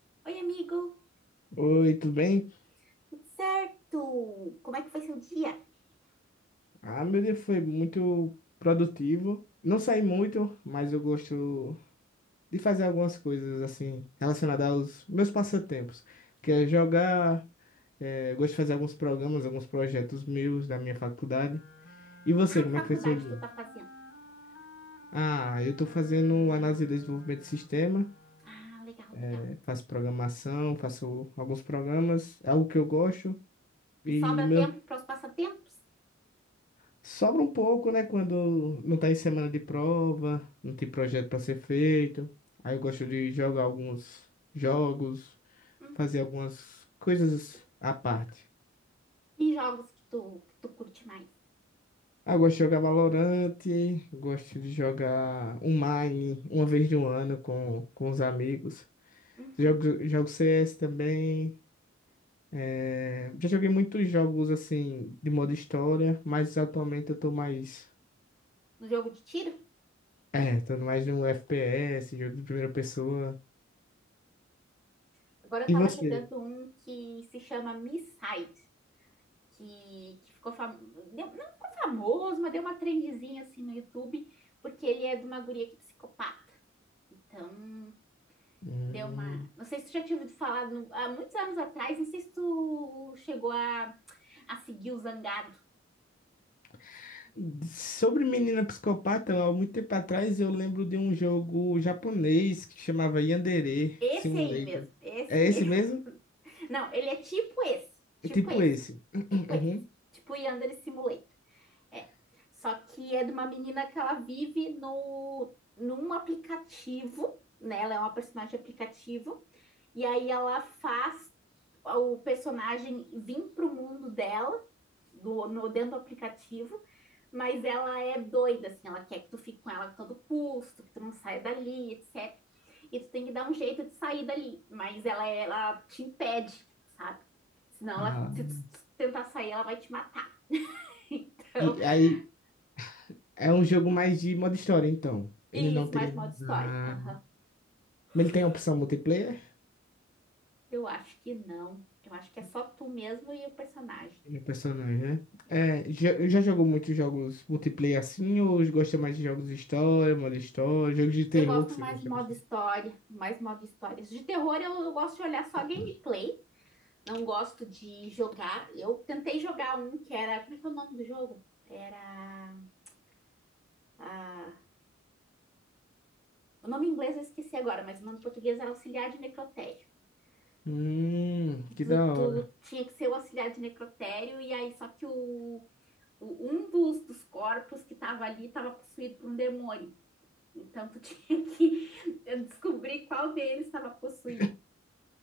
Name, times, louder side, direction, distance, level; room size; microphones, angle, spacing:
voice 1, 0.2-1.0 3.1-5.6 22.5-23.9 28.4-29.4 34.1-35.6 45.8-46.2 49.4-49.9 50.1-51.3 59.4-59.7 68.8-69.6 75.5-78.5 79.6-84.3 84.6-85.7 86.2-86.4 87.3-87.9 88.9-95.6 104.0-105.8 106.4-107.9 108.2-108.6 109.3-109.7 110.3-111.2 111.9-112.1 112.6-115.5 115.8-119.4 119.9-121.3 121.8-124.6 125.1-126.8 127.3-130.7 130.9-132.3 132.7-136.6 137.0-137.2 137.8-138.6 139.0-142.2 145.5-147.2 148.1-148.2 150.7-154.1 155.5-155.6 161.3-166.4 167.1-171.4 171.7-172.6 174.0-174.6 176.6-179.8 181.8-185.6 186.2-189.9 190.5-194.5, right 2 dB, ahead, 3.0 m, -35 dB
voice 2, 1.5-2.5 6.8-8.3 8.6-11.8 12.5-17.4 18.0-21.6 22.3-23.3 25.1-28.1 29.1-33.4 34.0-34.7 37.0-42.3 42.6-44.2 44.5-45.3 46.0-48.4 52.3-58.8 59.6-61.5 62.5-67.9 70.3-73.4 75.7-76.2 88.6-89.5 96.8-104.0 104.2-104.8 105.3-106.0 108.3-108.9 109.1-109.8 138.0-138.6 141.6-142.2 142.8-143.1 143.4-145.3 145.5-147.2 148.1-149.5 152.4-152.5 154.3-155.2 155.5-161.7 180.7-182.4 194.4-194.5, left 2 dB, 45° left, 0.7 m, -28 dB
Wind instrument woodwind instrument, 21.4-28.7, left 2 dB, 60° left, 2.1 m, -52 dB
7.4 x 5.0 x 2.9 m
head